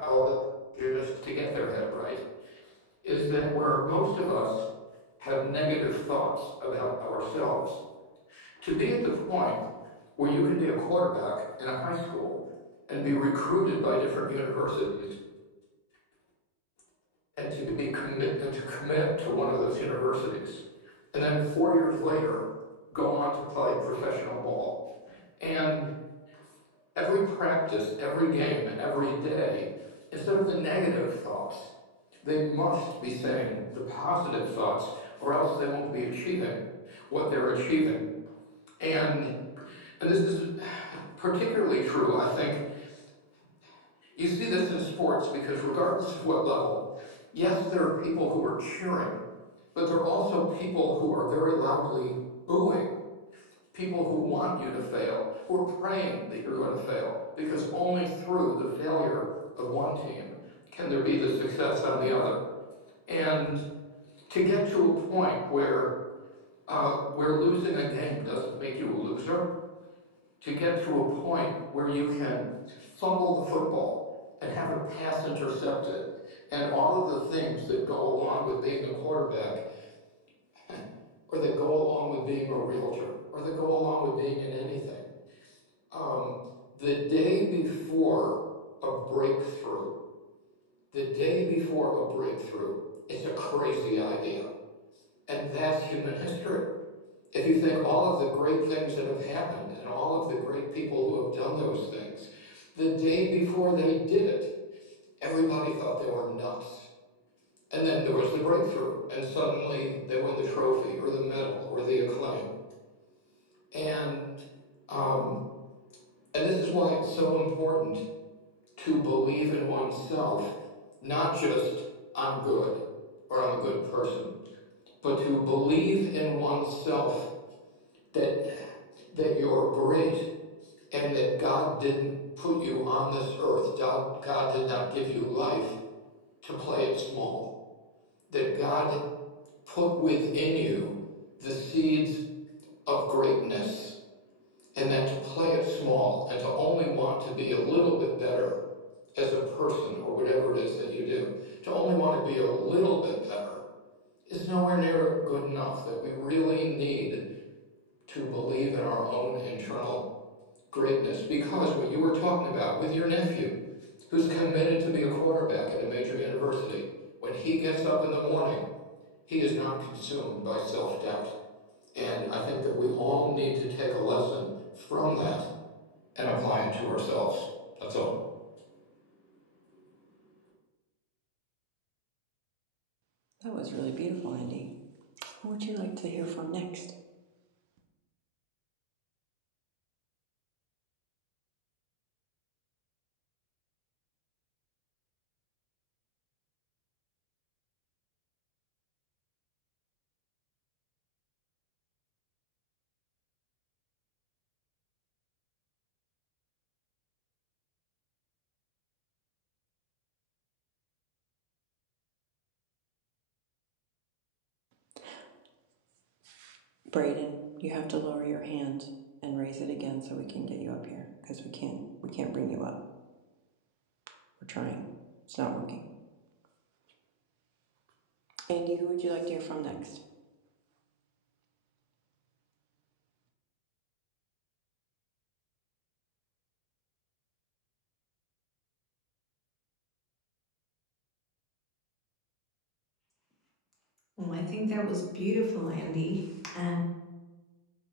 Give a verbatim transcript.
just to get their head right, is that where most of us have negative thoughts about ourselves, to be at the point where you can be a quarterback in a high school and be recruited by different universities, and to be commit, and to commit to one of those universities, and then four years later go on to play professional ball. And every practice, every game, and every day, instead of the negative thoughts, they must be saying the positive thoughts, or else they won't be achieving what they're achieving. And, and this is particularly true, I think. You see this in sports because regardless of what level, yes, there are people who are cheering, but there are also people who are very loudly booing, people who want you to fail, who are praying that you're going to fail, because only through the failure of one team can there be the success on the other. And to get to a point where uh, where losing a game doesn't make you a loser, to get to a point where you can fumble the football and have a pass intercepted, and all of the things that go along with being a quarterback, or that go along with being a realtor, or that go along with being in anything. Um, the day before a breakthrough, the day before a breakthrough, it's a crazy idea. And that's human history. If you think all of the great things that have happened and all of the great people who have done those things, the day before they did it, everybody thought they were nuts. And then there was the breakthrough, and suddenly they win the trophy or the medal or the acclaim. And, um, and this is why it's so important to believe in oneself, not just, I'm good, or I'm a good person, but to believe in oneself that, that you're great and that God didn't put you on this earth, God, God did not give you life to play it small, that God put within you the seeds of greatness, and that to play it small and to only want to be a little bit better as a person or whatever it is that you do, to only want to be a little bit better is nowhere near good enough, that we really need to believe in our own internal greatness. Because what you were talking about with your nephew, who's committed to be a quarterback at a major university, when he gets up in the morning, he is not consumed by self-doubt. And I think that we all need to take a lesson from that and apply it to ourselves. That's all. That was really beautiful, Andy. Who would you like to hear from next? Braden, you have to lower your hand and raise it again so we can get you up here, because we can't we can't bring you up. We're trying. It's not working. Andy, who would you like to hear from next? Well, I think that was beautiful, Andy. And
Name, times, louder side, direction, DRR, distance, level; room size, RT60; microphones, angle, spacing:
voice 1, 0.0-0.4 0.7-2.6 3.0-4.7 5.2-7.8 8.3-9.6 10.2-12.4 12.9-15.2 17.4-20.6 21.1-22.4 22.9-24.7 25.1-25.9 27.0-29.7 30.1-31.7 32.2-36.6 36.9-38.1 38.8-43.0 43.6-43.7 44.1-49.2 49.8-52.1 52.5-52.9 53.7-59.3 59.6-60.3 60.7-62.4 63.1-63.6 64.3-65.9 66.7-69.5 70.4-74.0 74.4-79.9 80.7-80.8 81.3-85.0 85.9-86.3 86.7-88.4 88.8-89.9 90.9-92.7 93.1-94.5 95.3-96.6 97.3-104.5 105.2-106.9 107.7-112.5 113.7-114.4 114.9-115.4 116.3-118.0 118.8-120.5 121.0-121.8 122.1-122.8 123.3-124.3 125.0-127.3 128.1-128.7 129.1-130.3 130.9-135.7 136.4-137.5 138.3-139.0 139.7-140.9 141.4-142.2 142.9-144.0 144.7-148.6 149.1-153.6 154.3-157.2 158.1-160.0 160.7-163.6 164.1-166.8 167.2-168.6 169.3-171.3 171.9-174.5 174.8-175.5 176.2-177.5 177.8-178.1, left 1 dB, 50° left, -4 dB, 1.0 m, -28 dB
voice 2, 183.4-184.7 185.2-186.9 215.0-215.3 216.2-216.6 216.9-218.9 219.2-222.8 224.5-224.8 225.3-225.9 228.4-230.0, right 7 dB, 50° right, 5 dB, 0.3 m, -35 dB
voice 3, 244.2-246.8, left 1 dB, 5° left, -5 dB, 0.7 m, -31 dB
3.7 x 2.4 x 2.4 m, 1.2 s
figure-of-eight pair, 90°, 0 cm